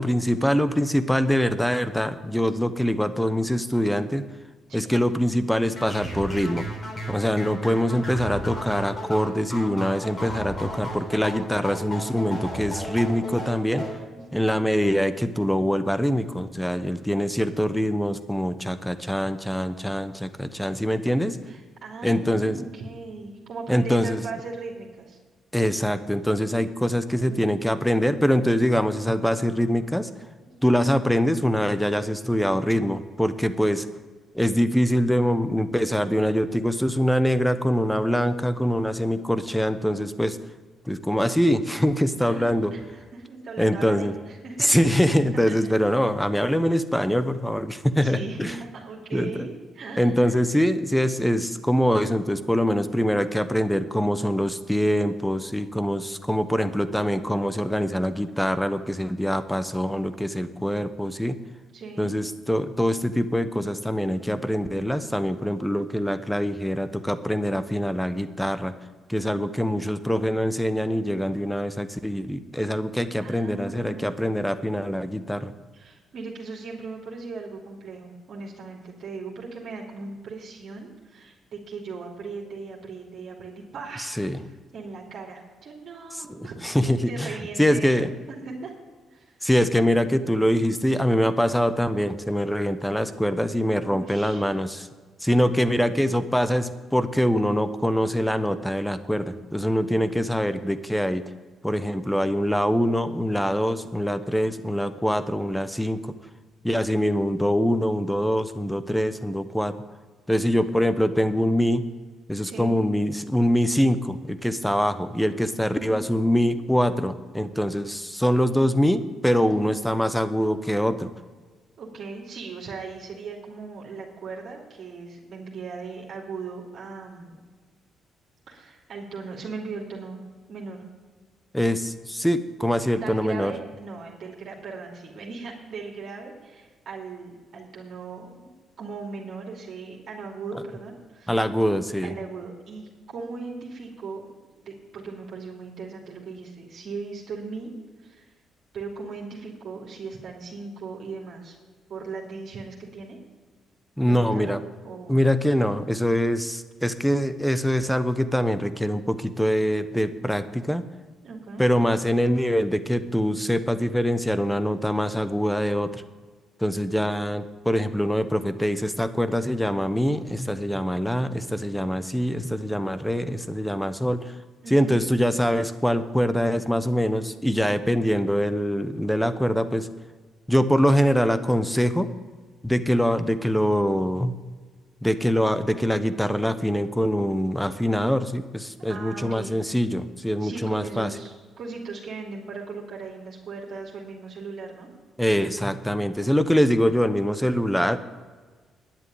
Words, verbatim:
Principal, lo principal, de verdad, de verdad, yo lo que le digo a todos mis estudiantes es que lo principal es pasar por ritmo. O sea, no podemos empezar a tocar acordes y de una vez empezar a tocar porque la guitarra es un instrumento que es rítmico también en la medida de que tú lo vuelvas rítmico. O sea, él tiene ciertos ritmos como chaca chan, chan, chan, chaca chan, ¿sí me entiendes? Ah, Entonces, ok. Como aprender esas entonces bases rítmicas. Exacto, entonces hay cosas que se tienen que aprender, pero entonces digamos esas bases rítmicas, tú las aprendes una vez ya hayas estudiado ritmo, porque pues es difícil de mo- empezar de una, yo te digo, esto es una negra con una blanca, con una semicorchea, entonces pues, pues como así que está hablando. Está hablando Entonces, así. sí, entonces, pero no, a mí hábleme en español, por favor. Sí, ok. Entonces sí, sí es, es como eso. Entonces por lo menos primero hay que aprender cómo son los tiempos y cómo, es- cómo por ejemplo también cómo se organiza la guitarra, lo que es el diapasón, lo que es el cuerpo, ¿sí? Sí. Entonces to- todo este tipo de cosas también hay que aprenderlas. También por ejemplo lo que es la clavijera, toca aprender a afinar la guitarra, que es algo que muchos profes no enseñan y llegan de una vez a exigir. Y es algo que hay que aprender a hacer, hay que Ah. aprender a afinar la guitarra. Mire que eso siempre me ha parecido algo complejo, honestamente te digo, porque me da como impresión de que yo apriete y apriete y apriete y ¡pah! Sí. En la cara. Yo no. Y se Sí, es reviente eso. que Sí, es que mira que tú lo dijiste y a mí me ha pasado también, se me revientan las cuerdas y me rompen las manos. Sino que mira que eso pasa es porque uno no conoce la nota de la cuerda. Entonces uno tiene que saber de qué hay. Por ejemplo, hay un la uno, un la dos, un la tres, un la cuatro, un la cinco y así mismo un do uno, un do dos, un do tres, un do cuatro. Entonces si yo, por ejemplo, tengo un mi, eso es como Sí. un mi, un mi cinco, el que está abajo, y el que está arriba es un mi cuatro. Entonces son los dos mi, pero uno está más agudo que otro. Ok, sí, o sea, ahí sería como la cuerda que es- vendría de agudo a, al tono, se me olvidó el tono menor. Es, sí, como así el Tan tono grave, menor. no, del grave, perdón, sí, venía del grave al, al tono como menor, ese, ah, no, agudo, perdón, Al agudo, al sí. agudo. ¿Y cómo identifico? de- porque me pareció muy interesante lo que dijiste, sí he visto el mi, pero ¿cómo identifico si está en cinco y demás? ¿Por las divisiones que tiene la No, guitarra? mira, O, mira que no. Eso es, es que eso es algo que también requiere un poquito de, de práctica, ok, pero más en el nivel de que tú sepas diferenciar una nota más aguda de otra. Entonces ya, por ejemplo, uno de profe te dice, esta cuerda se llama mi, esta se llama la, esta se llama si, esta se llama re, esta se llama sol. Sí, ujú, entonces tú ya sabes cuál cuerda es más o menos y ya dependiendo del- de la cuerda, pues yo por lo general aconsejo de que lo, de que lo, de que lo, de que la guitarra la afinen con un afinador, ¿sí? Pues es ah, mucho ok. más sencillo, sí, es Sí, mucho como más fácil. esos cositos que venden para colocar ahí en las cuerdas o el mismo celular, ¿no? Exactamente, eso es lo que les digo yo, el mismo celular.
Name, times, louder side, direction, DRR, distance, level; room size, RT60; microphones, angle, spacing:
voice 1, 0.0-4.3 4.7-6.7 7.1-13.9 14.3-21.4 22.0-22.6 23.7-24.2 25.5-30.1 30.6-33.8 34.3-40.4 40.9-42.7 43.6-44.1 44.6-48.6 49.1-49.5 50.0-61.4 62.0-68.7 69.1-75.5 84.2-84.4 86.3-88.1 89.4-94.9 95.2-101.2 101.6-106.1 106.6-109.7 110.3-111.8 112.3-121.1 131.5-133.5 141.3-142.1 154.0-154.6 155.1-160.8 161.6-166.0 166.6-174.3 174.7-179.9 180.5-182.1 182.6-184.4 185.0-191.1 195.2-198.0, equal, 5° left, 11 dB, 0.9 m, -24 dB
sound 1, 5.7-14.0, equal, 35° left, 3.7 m, -34 dB
voice 2, 14.1-14.4 21.5-25.2 27.3-27.5 30.4-30.6 42.2-44.8 45.5-45.6 48.0-50.4 61.7-62.1 73.2-74.3 75.7-84.1 84.7-86.6 87.1-88.7 89.1-89.2 93.8-94.4 112.4-112.8 115.7-116.6 119.4-119.7 121.8-127.4 128.5-130.2 130.5-130.8 133.0-138.5 138.8-141.4 142.0-144.2 144.7-147.7 148.0-148.3 148.7-151.6 151.9-153.2 154.1-154.5 154.8-155.2 161.2-161.6 174.6-175.1 188.9-189.5 190.4-194.9 195.9-196.3, right 4 dB, 60° right, -2 dB, 2.7 m, -38 dB
10.5 x 8.1 x 9.3 m, 1.4 s
cardioid pair, 90°, 0 cm